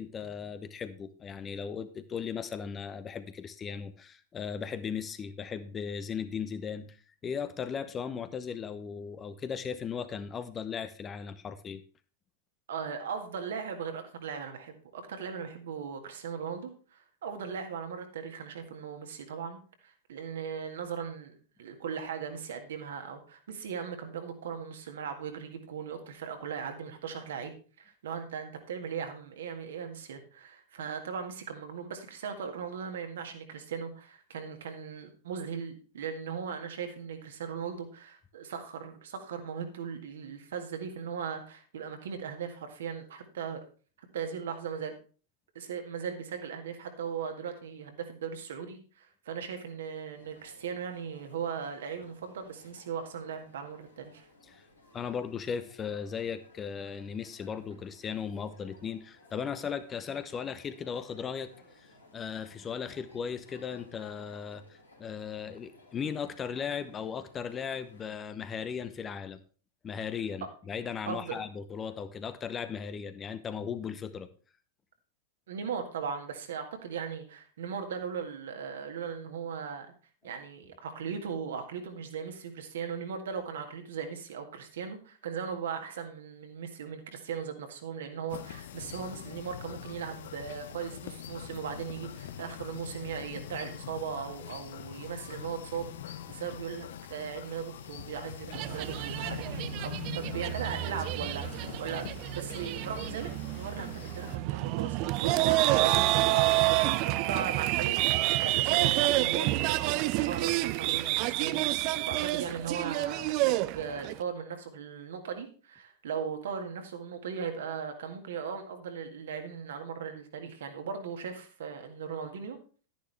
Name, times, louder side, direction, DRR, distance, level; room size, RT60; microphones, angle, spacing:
voice 1, 0.0-6.9 7.2-11.8 54.5-54.6 54.9-69.4 69.8-74.3, left 7 dB, 25° left, 11 dB, 0.9 m, -37 dB
voice 2, 12.7-43.6 44.1-44.9 45.5-54.3 71.1-71.4 75.5-79.9 80.2-102.1 102.3-106.7 107.0-122.6, right 7 dB, 60° right, 5 dB, 1.8 m, -38 dB
sound 1, 50.1-68.1, left 2 dB, 85° left, 2.9 m, -60 dB
sound 2, 88.3-104.4, left 9 dB, 60° left, 0.8 m, -43 dB
sound 3, 98.5-114.2, right 18 dB, 45° right, 0.4 m, -28 dB
11.5 x 10.5 x 3.3 m, 0.38 s
figure-of-eight pair, 90°, 0 cm